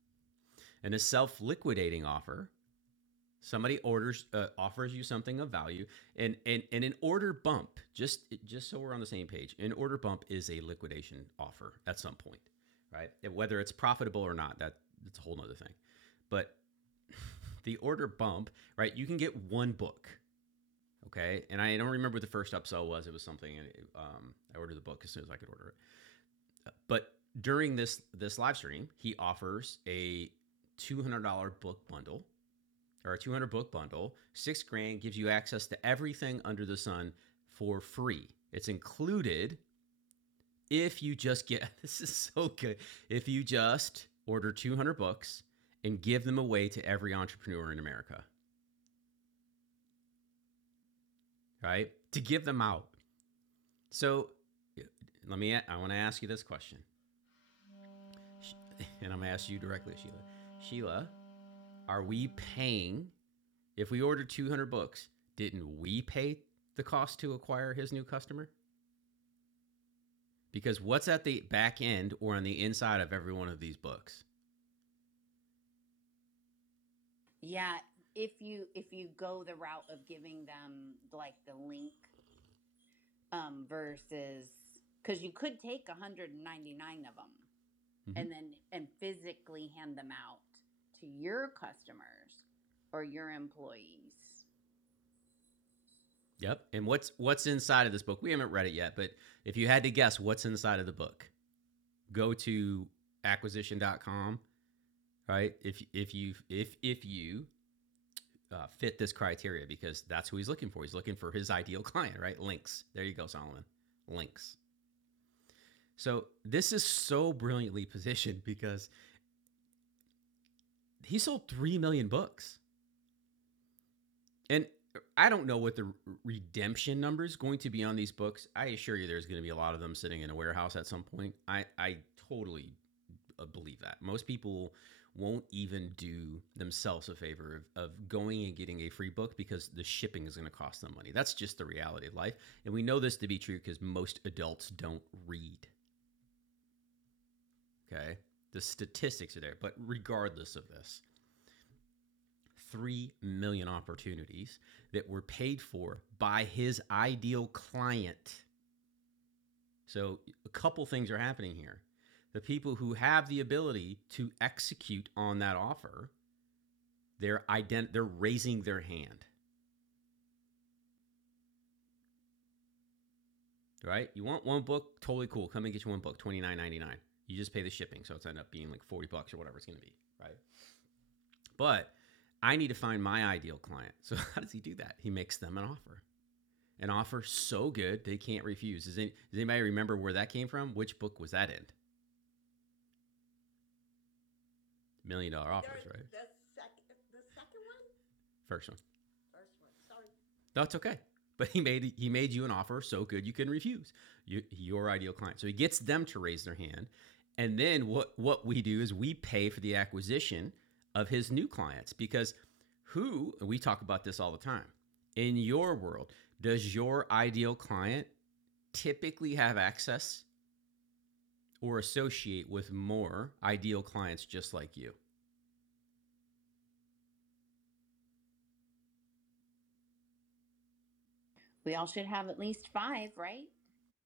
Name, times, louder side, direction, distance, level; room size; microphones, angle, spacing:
voice 1, 0.6-2.5 3.4-7.7 8.0-12.4 12.9-14.7 15.0-15.7 16.3-16.5 17.1-20.2 21.1-26.1 26.9-27.1 27.3-30.3 30.8-32.2 33.0-37.1 37.6-38.3 38.5-39.6 40.7-45.4 45.8-48.2 51.6-52.9 53.9-54.3 54.8-54.9 55.2-56.8 58.4-58.5 58.8-60.2 60.6-61.1 61.9-63.1 63.8-65.1 65.4-66.4 66.8-68.5 70.5-74.2 88.1-88.3 96.4-101.3 102.1-102.9 103.2-104.4 105.3-107.5 108.5-113.6 114.1-114.5 116.0-119.1 121.0-122.6 124.5-124.7 125.2-132.0 132.3-132.7 133.4-145.6 147.9-148.2 148.5-151.0 152.7-158.4 159.9-160.2 160.5-161.8 162.3-166.1 167.2-169.2 173.8-177.0 177.3-179.8 180.2-180.7 181.6-181.9 182.4-186.0 186.8-191.6 195.0-195.6 198.5-198.8 200.6-201.0 201.4-207.1 207.4-210.5 210.9-212.3 212.9-214.7 215.2-218.0 218.7-220.2 221.6-224.9, right 7 dB, 80° right, 0.4 m, -36 dB
Wind instrument woodwind instrument, 57.5-62.8, right 3 dB, 85° left, 2.8 m, -55 dB
voice 2, 77.4-77.8 78.2-81.9 83.3-84.5 85.0-87.4 88.2-90.4 90.9-92.4 92.9-94.4 99.6-99.7 231.4-233.5, right 2 dB, 10° right, 0.3 m, -45 dB
voice 3, 195.5-195.8 196.1-196.3 196.6-196.7 197.1-197.9 199.3-200.1, left 3 dB, 65° left, 1.2 m, -52 dB
10.0 x 5.2 x 4.2 m
head